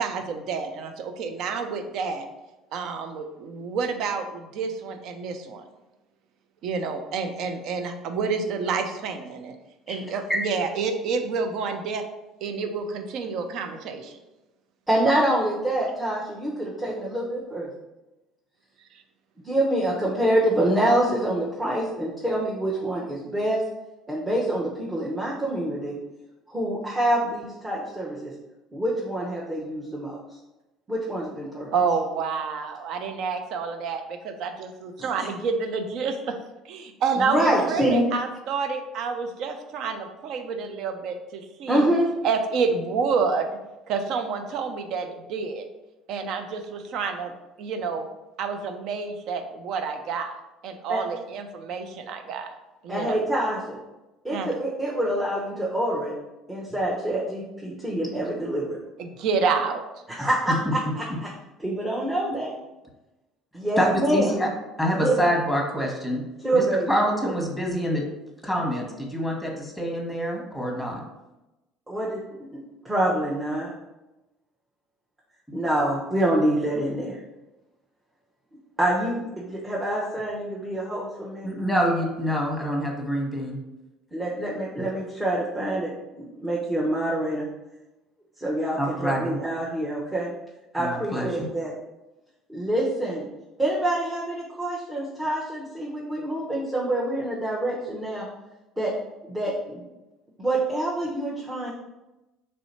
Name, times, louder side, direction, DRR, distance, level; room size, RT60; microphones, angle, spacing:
voice 1, 0.0-2.3 2.7-5.6 6.6-9.5 9.9-12.0 12.4-14.2 18.9-19.0 31.7-36.3 36.6-41.9 42.2-43.5 43.9-45.7 46.1-47.3 47.6-48.1 48.4-50.3 50.6-52.6 52.8-53.2 54.3-54.5 59.0-59.8, right 5 dB, 60° right, 7 dB, 0.5 m, -29 dB
voice 2, 14.9-17.7 19.4-23.6 24.1-26.0 26.5-28.3 28.7-30.2 30.9-31.7 35.0-35.3 37.2-38.0 41.7-42.1 50.9-51.0 52.9-53.8 54.2-56.1 56.5-58.8 60.1-61.3 61.6-62.6 63.5-64.3 64.9-65.2 66.4-66.9 71.9-72.5 72.8-73.7 75.5-77.2 78.8-81.5 84.1-87.5 88.4-90.3 90.7-91.7 92.5-93.2 93.6-98.3 98.8-98.9 99.3-99.8 100.4-101.7, right 1 dB, 15° right, -5 dB, 0.9 m, -26 dB
voice 3, 63.8-64.5 64.8-66.2 66.5-68.0 68.4-71.0 81.4-83.6 84.8-84.9 88.8-89.4 90.8-91.5, equal, ahead, 0 dB, 1.2 m, -26 dB
3.2 x 2.7 x 4.2 m, 1.0 s
hypercardioid pair, 65°, 0 cm